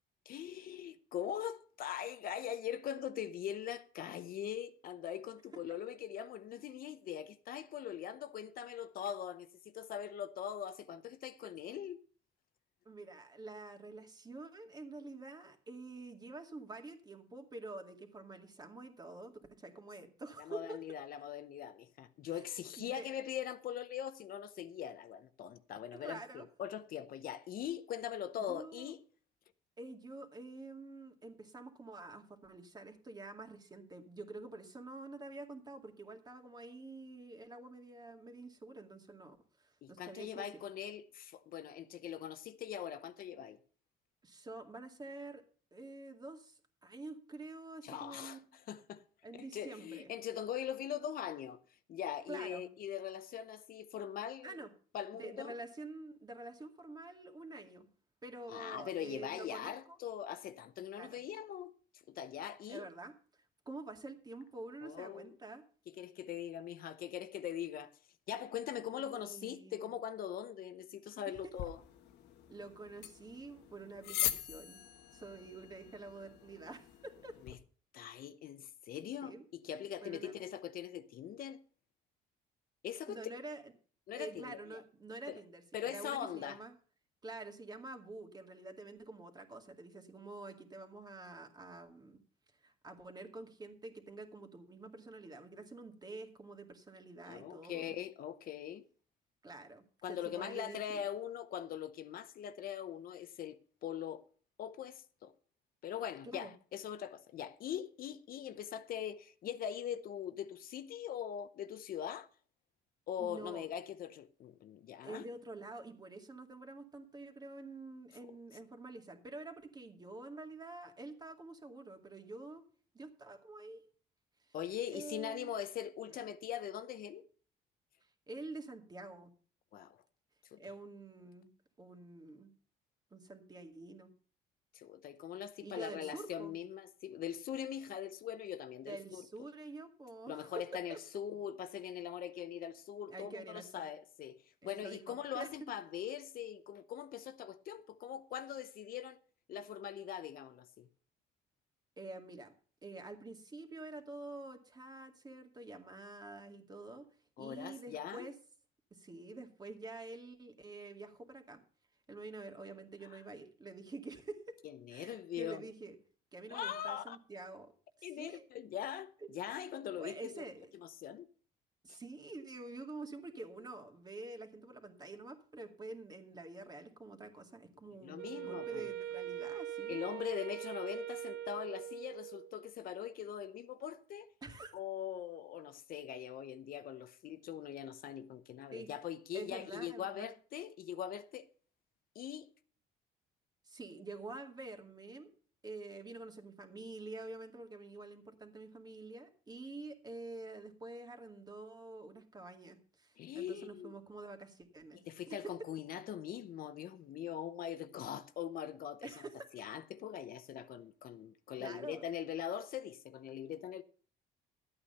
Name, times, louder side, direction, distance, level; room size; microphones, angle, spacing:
voice 1, 0.3-12.0 20.4-29.0 39.8-43.6 47.8-49.0 49.5-51.6 51.9-54.6 54.9-55.5 58.5-61.7 62.1-62.9 64.8-65.3 65.9-67.9 68.3-71.8 77.5-77.6 77.9-81.6 82.8-83.2 84.1-84.8 85.3-85.4 85.7-86.6 97.2-98.8 100.0-104.3 104.6-105.3 105.8-112.3 113.1-115.3 124.5-127.2 129.7-130.0 130.5-130.6 134.7-139.3 140.3-149.2 149.5-150.9 157.4-158.3 163.1-163.2 164.6-165.7 166.5-167.2 168.0-170.4 170.8-171.3 171.9-172.0 178.0-178.8 179.9-184.3 184.7-191.5 192.1-192.5 203.2-204.0 205.1-209.3 209.5-213.8, left 10 dB, 60° left, 0.8 m, -42 dB
voice 2, 12.9-20.8 22.4-23.1 25.9-26.5 28.4-28.9 29.8-40.5 44.2-45.4 45.7-48.4 49.2-50.1 52.3-52.7 54.4-54.7 55.1-57.9 58.2-60.0 61.0-61.2 62.7-65.6 68.9-69.9 71.3-71.4 72.5-74.8 75.1-77.3 79.2-79.4 80.0-80.4 83.1-83.6 84.2-86.7 87.2-92.2 92.6-98.0 99.4-101.0 106.2-106.5 113.2-113.7 115.0-122.6 122.9-123.9 124.5-124.6 124.9-125.5 126.1-126.2 128.0-129.3 130.6-131.5 131.8-132.5 133.1-134.1 135.6-136.5 138.9-140.5 140.9-141.0 143.1-143.8 144.6-145.5 152.0-152.5 152.8-157.1 157.4-158.3 159.0-161.6 162.1-164.6 164.9-165.9 166.3-167.7 168.0-168.5 169.2-169.3 170.0-170.7 171.8-180.0 184.4-184.7 188.7-188.9 189.3-190.3 193.7-195.3 195.6-205.0 205.3-205.4 209.0-209.5 211.6-212.0, right 2 dB, 25° right, 2.2 m, -48 dB
sound 1, 71.5-77.6, left 12 dB, 85° left, 1.3 m, -42 dB
Wind instrument woodwind instrument, 178.2-182.6, right 12 dB, 70° right, 1.2 m, -42 dB
12.5 x 8.7 x 5.5 m
cardioid pair, 110°, 17 cm